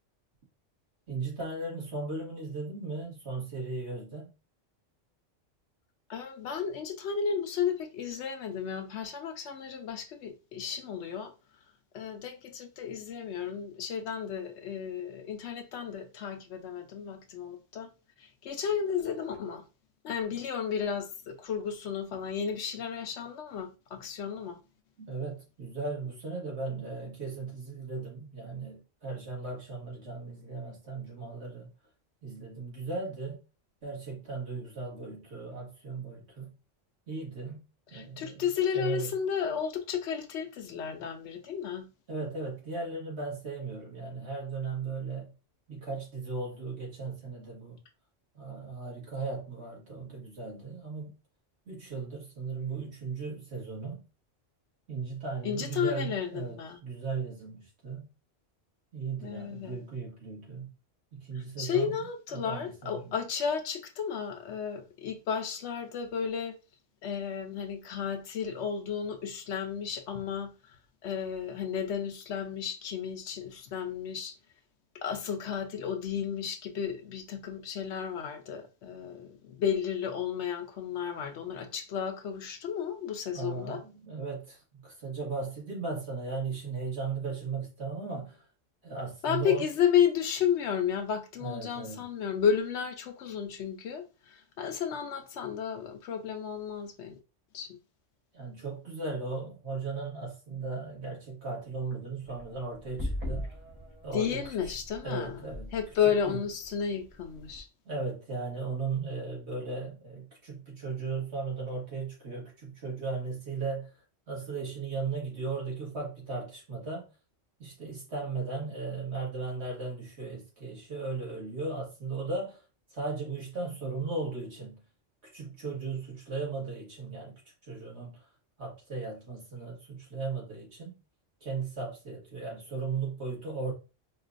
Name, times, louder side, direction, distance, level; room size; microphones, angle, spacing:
voice 1, 1.1-4.3 25.0-31.7 32.2-33.4 33.8-36.5 37.1-37.6 37.9-38.4 38.7-39.1 42.1-45.3 45.7-47.8 48.3-51.1 51.7-54.0 54.9-58.1 58.9-60.7 61.1-61.9 62.3-63.1 83.3-88.4 88.8-89.7 91.4-92.0 98.3-103.5 104.0-104.4 105.0-105.7 106.3-106.4 107.9-113.9 114.3-117.1 117.6-122.6 122.9-124.8 125.3-128.2 128.6-131.0 131.4-133.7, right 4 dB, 60° right, 1.8 m, -36 dB
voice 2, 6.1-11.3 11.9-17.9 18.2-19.6 20.0-24.6 37.9-41.9 55.4-56.8 59.2-59.8 61.6-66.6 67.0-70.8 71.0-74.4 75.0-83.8 89.2-97.2 97.5-97.8 104.1-105.4 105.7-107.7, left 7 dB, 70° left, 0.8 m, -33 dB
sound 1, 102.2-107.6, left 1 dB, 10° right, 0.9 m, -40 dB
4.3 x 2.3 x 2.5 m
omnidirectional pair, 1.3 m